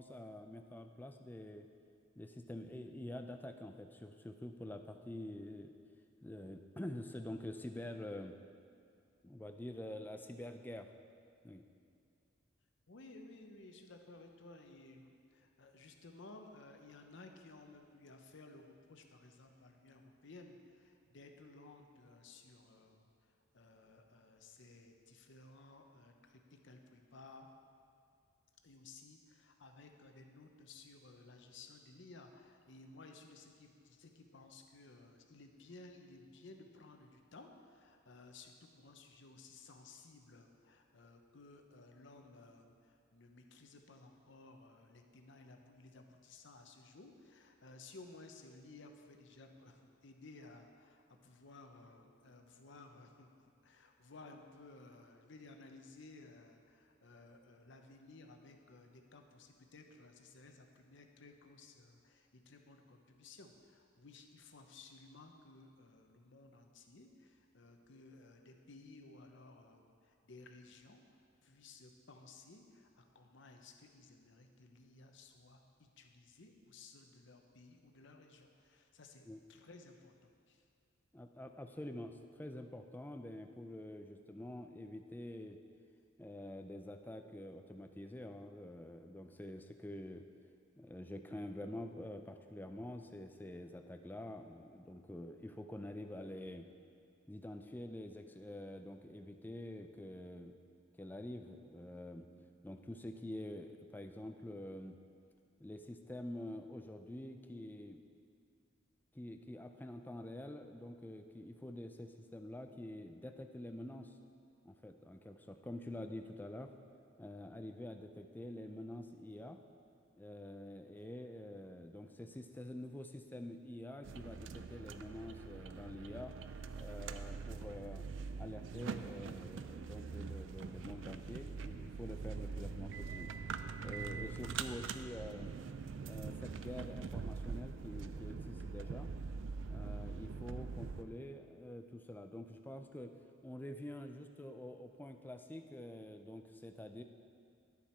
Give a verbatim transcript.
à mettre en place des, des systèmes I A d'attaque, en fait, surtout pour la partie, euh, c'est donc cyber, euh, on va dire euh, la cyberguerre. Oui. oui, oui, oui, je suis d'accord avec toi. Et euh, justement, euh, il y en a qui ont même eu à faire le reproche, par exemple, à l'Union européenne, d'être lente euh, sur euh, euh, ces différents euh, traités qu'elle prépare, et aussi avec euh, des notes sur euh, la gestion de l'I A. Et moi, je suis de ceux qui, ceux qui pensent qu'il euh, est bien, il est bien de prendre du temps, euh, surtout pour un sujet aussi sensible euh, que euh, l'homme euh, ne maîtrise pas encore euh, les tenants et les aboutissants à ce jour. Euh, si au moins l'I A pouvait déjà aider à, à pouvoir euh, euh, voir, euh, voir un peu, euh, je vais dire, analyser euh, Euh, l'avenir avec euh, des cas possibles, peut-être ce serait sa première très grosse euh, et très bonne contribution. Oui, il faut absolument que euh, le monde entier, euh, que euh, des pays ou alors euh, des régions puissent penser à comment est-ce qu'ils aimeraient que l'I A soit utilisée au sein de leur pays ou de leur région. Ça, c'est oui. très important. Absolument, c'est très important ben, pour euh, justement éviter Euh, des attaques euh, automatisées. Hein. Euh, donc c'est ce que euh, je crains vraiment euh, particulièrement, ces, ces attaques-là. Donc euh, il faut qu'on arrive à les identifier, les ex euh, donc éviter que qu'elles arrivent. Euh, donc tout ce qui est, par exemple, euh, les systèmes aujourd'hui qui, qui, qui apprennent en temps réel, donc euh, qui, il faut de ces systèmes-là qui détectent les menaces. En fait, en quelque sorte, comme tu l'as dit tout à l'heure, euh, arriver à détecter les menaces I A euh, et euh, donc c'est ce nouveau système I A qui va détecter les menaces euh, dans l'I A euh, pour euh, alerter euh, donc, le, le, le monde entier. Il faut le faire le plus rapidement possible. Et, et surtout aussi euh, euh, cette guerre informationnelle qui, qui existe déjà. Euh, il faut contrôler euh, tout cela. Donc je pense qu'on revient juste au, au point classique, euh, donc c'est-à-dire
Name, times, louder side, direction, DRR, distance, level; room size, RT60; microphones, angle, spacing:
voice 1, 0.0-1.7 2.2-5.7 6.2-8.4 9.2-10.9 11.4-11.6 79.3-79.4 81.1-85.6 86.2-90.3 90.8-96.7 97.3-100.6 101.0-102.3 102.6-105.0 105.6-108.0 109.1-114.2 114.6-116.7 117.2-119.6 120.2-126.3 126.8-128.1 128.4-133.3 133.8-135.5 136.1-139.1 139.7-143.2 143.4-147.0, left 1 dB, 10° left, 6 dB, 0.4 m, -47 dB
voice 2, 12.9-23.1 23.5-27.5 28.6-71.0 71.4-80.6, left 3 dB, 65° left, 4 dB, 0.8 m, -57 dB
sound 1, 124.0-141.0, right 5 dB, 65° right, 0.4 m, -44 dB
11.0 x 7.2 x 4.4 m, 2.4 s
head